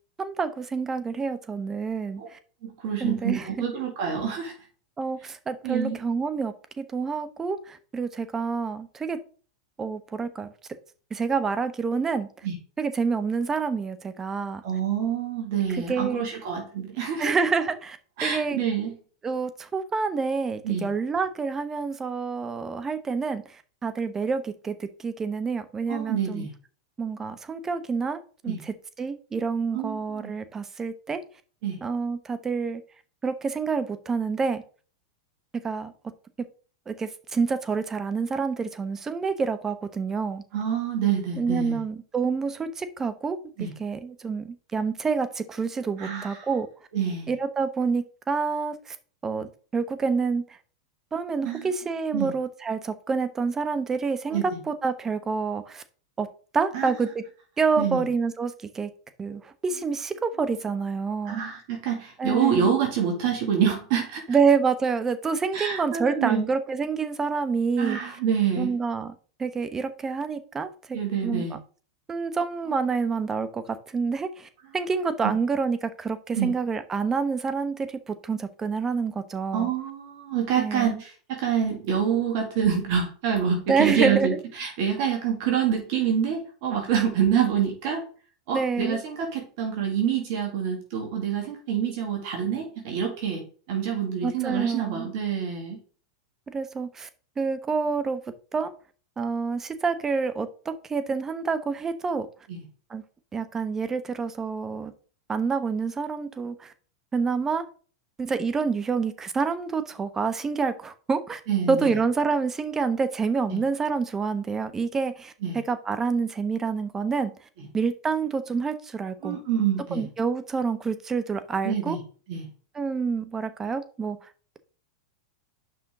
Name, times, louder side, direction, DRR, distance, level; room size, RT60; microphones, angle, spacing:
voice 1, 0.2-2.4 3.0-3.5 5.0-9.2 9.8-10.5 11.1-12.3 12.8-14.6 15.7-16.2 17.2-18.6 19.2-23.4 23.8-26.5 27.0-31.2 31.8-32.8 33.2-34.6 35.6-35.9 36.9-40.4 41.4-46.7 47.3-49.0 49.2-50.4 51.1-54.4 54.7-55.8 56.2-56.3 56.5-57.2 57.6-58.9 59.2-61.4 62.2-62.7 64.3-68.0 68.6-69.1 69.4-71.0 71.2-71.6 72.1-79.7 80.6-81.0 83.7-84.4 88.5-89.0 94.2-95.1 96.5-97.1 97.4-98.2 98.5-98.7 99.2-102.3 102.9-103.0 103.3-104.9 105.3-106.7 107.1-107.7 108.2-111.4 111.7-115.3 115.7-117.3 117.7-119.4 119.9-122.0 122.7-124.2, right 5 dB, 20° right, 11 dB, 0.9 m, -27 dB
voice 2, 2.6-4.5 5.6-6.0 12.4-12.5 14.6-17.3 18.2-18.9 20.6-20.9 25.9-26.5 28.4-28.6 29.7-30.3 31.6-31.8 40.5-41.8 43.6-43.7 46.0-46.4 46.9-47.3 51.4-51.7 52.1-52.3 54.3-54.6 56.7-56.9 57.8-58.1 61.3-64.4 65.5-66.5 67.8-68.7 70.9-71.6 75.2-75.3 76.4-76.6 79.5-88.0 88.5-95.8 102.5-102.6 111.5-112.0 113.5-113.6 115.4-115.6 117.6-117.7 119.2-120.0 121.6-122.0 122.3-122.4, right 8 dB, 60° right, 2 dB, 2.4 m, -27 dB
7.6 x 5.6 x 3.8 m, 0.41 s
hypercardioid pair, 100°, 2 cm